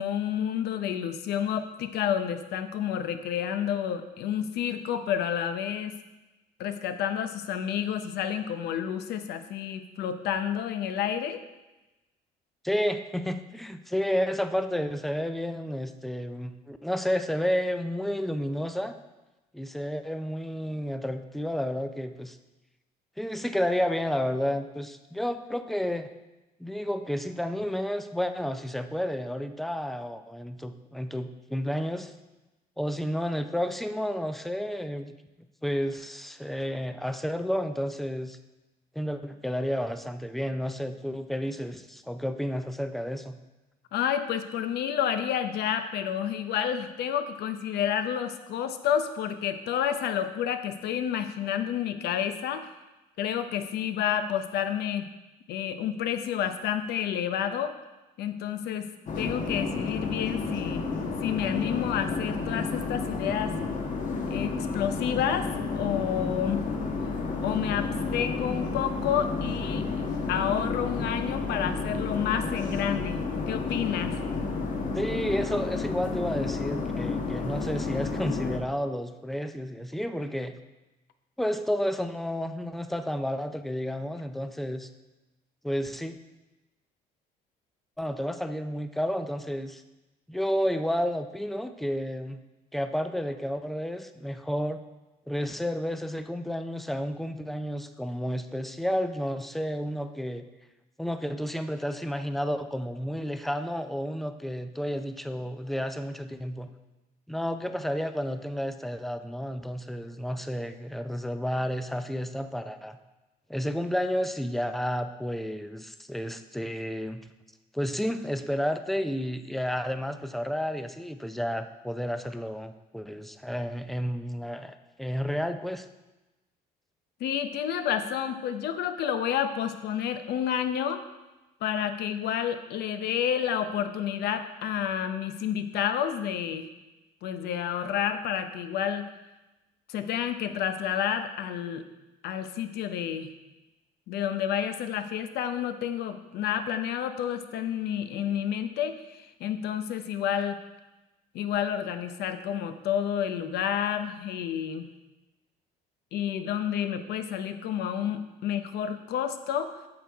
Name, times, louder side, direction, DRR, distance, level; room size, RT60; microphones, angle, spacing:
voice 1, 0.0-5.9 6.6-11.4 43.9-52.7 53.2-55.1 55.5-57.7 58.2-58.9 59.2-60.9 61.2-63.5 64.3-65.5 65.8-66.6 67.2-73.2 73.5-74.2 127.2-131.0 131.6-136.7 137.2-139.1 139.9-141.8 142.2-143.3 144.1-150.6 151.3-154.9 156.1-159.7, left 9 dB, 75° left, 9 dB, 0.7 m, -30 dB
voice 2, 12.6-18.9 19.5-22.4 23.2-26.1 26.6-32.1 32.8-35.1 35.6-38.4 39.0-43.4 74.9-80.6 81.4-84.9 85.6-86.2 88.0-89.8 90.3-92.4 92.7-94.8 95.3-100.5 101.0-106.7 107.3-113.0 113.5-117.3 117.7-125.9, equal, ahead, 8 dB, 0.4 m, -31 dB
sound 1, 59.1-78.6, left 4 dB, 50° left, 1.2 m, -31 dB
8.8 x 6.3 x 3.5 m, 1.0 s
cardioid pair, 110°, 17 cm